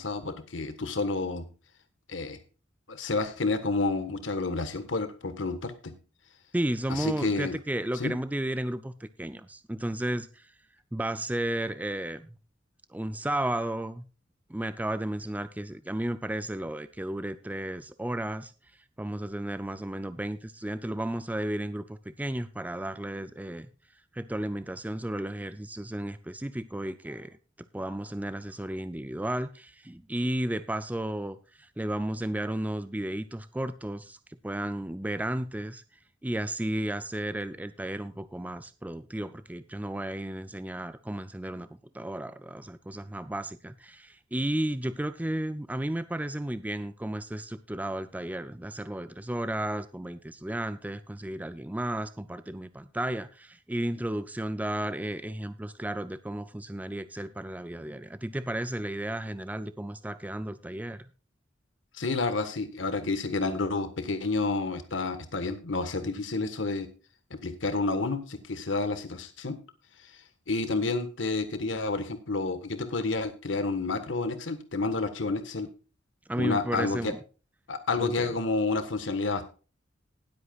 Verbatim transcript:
porque tú solo eh, se va a generar como mucha aglomeración por, por preguntarte. Sí, Así somos, fíjate que, que lo queremos sí, dividir en grupos pequeños. Entonces, va a ser eh, un sábado. Me acabas de mencionar que, que a mí me parece lo de que dure tres horas. Vamos a tener más o menos veinte estudiantes. Lo vamos a dividir en grupos pequeños para darles eh, retroalimentación sobre los ejercicios en específico y que te- podamos tener asesoría individual. Y de paso, le vamos a enviar unos videitos cortos que puedan ver antes y así hacer el, el taller un poco más productivo, porque yo no voy a ir a enseñar cómo encender una computadora, ¿verdad? O sea, cosas más básicas. Y yo creo que a mí me parece muy bien cómo está estructurado el taller, de hacerlo de tres horas, con veinte estudiantes, conseguir a alguien más, compartir mi pantalla y de introducción dar eh, ejemplos claros de cómo funcionaría Excel para la vida diaria. ¿A ti te parece la idea general de cómo está quedando el taller? sí, la verdad sí. Ahora que dice que eran grupos pequeños, está, está bien. No va a ser difícil eso de explicar uno a uno, si es que se da la situación. Y también te quería, por ejemplo, yo te podría crear un macro en Excel, te mando el archivo en Excel, A mí me una, algo parece que, a- algo que haga súper. como una funcionalidad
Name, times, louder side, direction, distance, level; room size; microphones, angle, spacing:
voice 1, 0.0-1.4 2.1-2.4 2.9-5.9 6.9-7.6 7.9-8.1 61.9-66.9 67.3-69.6 70.0-70.1 70.5-75.7 76.3-77.1 77.7-79.5, left 3 dB, 80° left, 1.4 m, -30 dB
voice 2, 6.5-10.5 10.9-12.3 12.9-14.1 14.5-18.5 19.0-23.7 24.1-27.4 27.7-34.2 34.4-35.8 36.2-41.7 41.9-61.1 76.3-77.2 78.0-78.3, right 1 dB, 10° right, 0.4 m, -33 dB
19.5 x 8.2 x 2.4 m
head